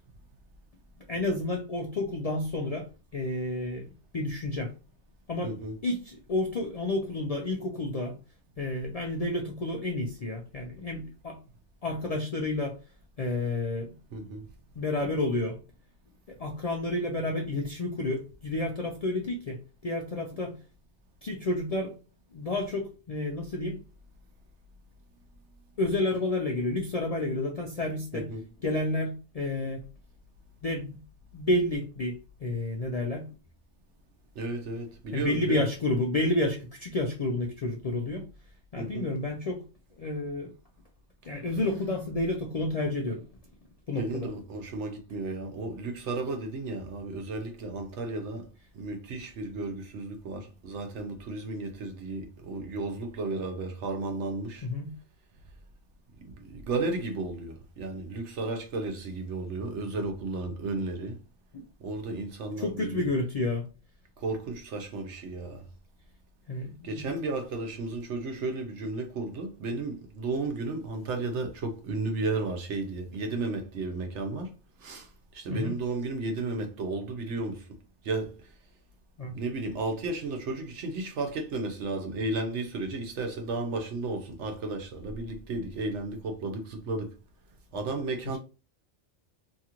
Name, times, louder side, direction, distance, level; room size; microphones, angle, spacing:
voice 1, 1.1-3.9 4.1-4.7 5.3-5.5 5.8-8.2 8.6-11.4 11.8-12.8 13.2-13.9 14.8-15.6 16.3-20.6 21.2-22.0 22.3-23.8 25.8-28.3 28.6-29.8 30.6-31.0 31.3-33.3 35.1-38.3 38.7-39.6 40.0-40.5 41.2-43.2 43.9-44.3 54.6-54.9 61.5-61.6 62.6-63.7 66.5-67.1 75.5-75.7 79.2-79.4, left 2 dB, 60° left, 0.4 m, -30 dB
voice 2, 5.4-5.7 14.1-14.5 28.1-28.4 34.3-35.6 38.8-39.1 44.0-48.5 48.7-54.7 56.2-61.2 61.8-63.1 64.2-65.7 66.8-74.5 74.8-77.7 78.0-78.5 79.2-87.1 87.7-88.4, right 3 dB, 80° right, 1.0 m, -33 dB
2.9 x 2.4 x 2.8 m
omnidirectional pair, 1.2 m